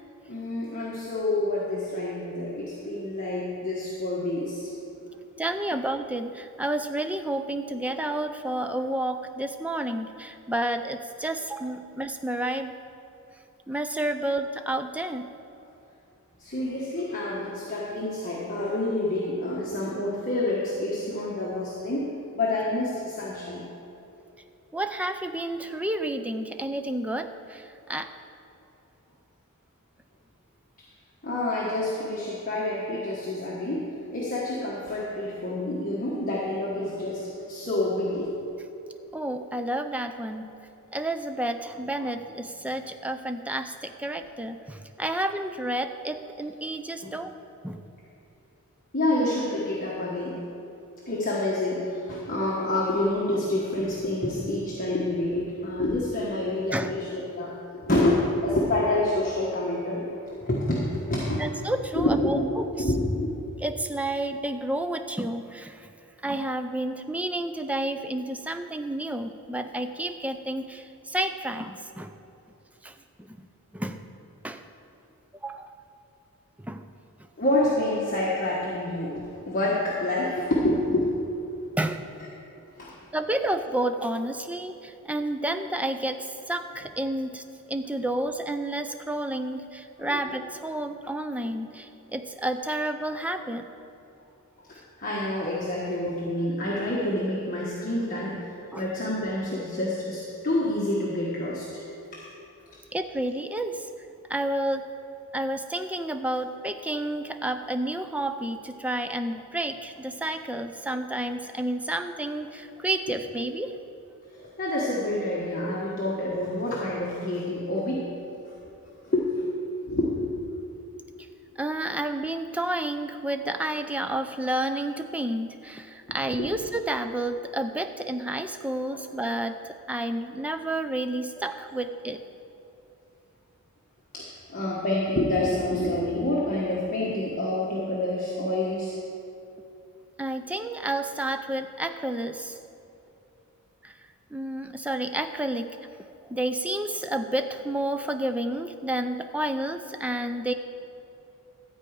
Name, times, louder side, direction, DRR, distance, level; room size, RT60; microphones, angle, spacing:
voice 1, 0.3-4.7 5.7-5.8 14.1-14.2 16.4-23.6 30.8-30.9 31.2-38.3 47.0-47.1 48.9-50.4 51.0-61.4 61.9-62.4 62.8-63.3 77.4-81.3 81.5-81.6 82.8-82.9 90.0-90.2 94.7-101.7 102.1-102.2 114.3-118.0 118.5-118.6 119.0-119.5 119.9-120.4 126.4-126.5 134.1-139.0, left 1 dB, 40° left, -5 dB, 1.3 m, -28 dB
voice 2, 5.4-12.7 13.7-15.3 24.7-28.1 39.1-40.5 40.9-47.3 47.6-47.9 56.7-56.9 61.4-62.7 63.6-65.9 66.2-72.1 72.8-73.4 73.7-74.0 74.4-74.6 75.4-75.7 76.6-76.8 81.8-82.1 83.1-93.7 98.7-98.9 102.9-103.8 104.3-104.9 105.3-113.7 121.6-132.2 140.2-142.6 143.8-143.9 144.3-145.8 146.3-150.5, right 1 dB, 5° right, 7 dB, 0.4 m, -30 dB
13.0 x 4.9 x 8.7 m, 2.8 s
head